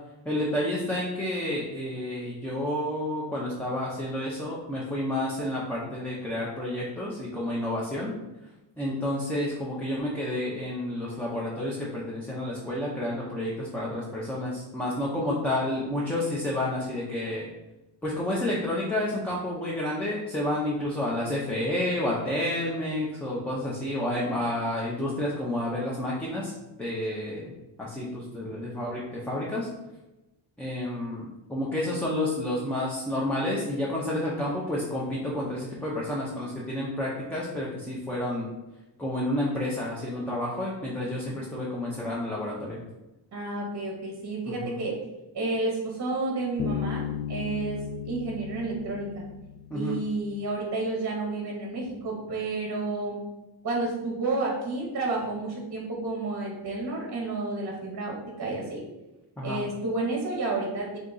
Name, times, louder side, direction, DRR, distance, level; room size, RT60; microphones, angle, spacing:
voice 1, 0.3-8.1 8.8-17.5 18.0-26.5 26.8-27.5 27.8-29.7 30.6-38.5 39.0-42.8 44.5-44.8 49.7-50.0 59.4-59.6, left 1 dB, 5° left, -5 dB, 0.4 m, -30 dB
voice 2, 43.3-44.9 45.3-47.8 48.0-49.1 49.7-53.2 53.6-58.8 59.4-61.0, right 3 dB, 40° right, -1 dB, 0.8 m, -30 dB
Bass guitar, 46.6-50.3, left 9 dB, 60° left, 0.5 m, -35 dB
3.6 x 2.8 x 3.8 m, 0.99 s
wide cardioid pair, 170°, 46 cm